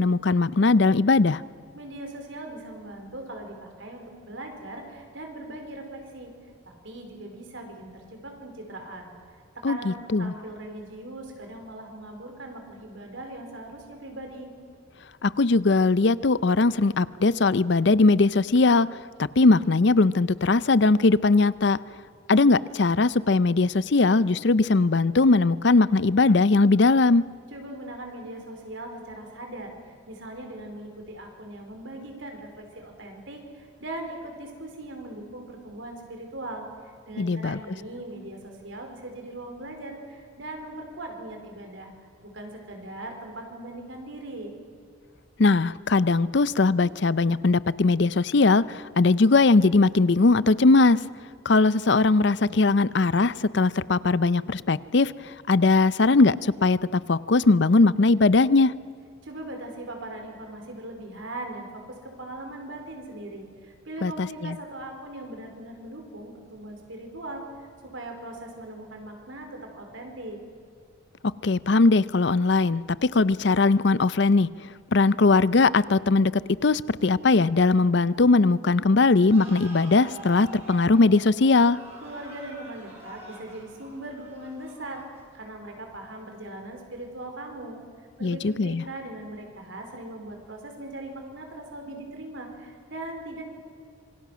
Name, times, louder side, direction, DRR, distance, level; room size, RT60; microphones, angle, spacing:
voice 1, 0.0-1.4 9.6-10.3 15.2-18.9 19.2-21.8 22.3-27.2 37.2-37.6 45.4-51.0 51.4-58.7 64.0-64.6 71.4-74.5 74.9-76.3 76.6-81.8 88.2-88.8, left 3 dB, 55° left, 18 dB, 0.6 m, -20 dB
voice 2, 1.7-6.3 6.6-9.1 9.7-14.5 27.5-29.7 30.1-36.7 37.1-41.9 42.2-44.5 59.2-70.4 82.0-85.0 85.3-87.8 88.2-93.4, right 1 dB, 65° right, 4 dB, 4.3 m, -40 dB
sound 1, 79.3-85.7, right 2 dB, 30° right, 5.4 m, -46 dB
26.5 x 24.0 x 6.2 m, 2.2 s
head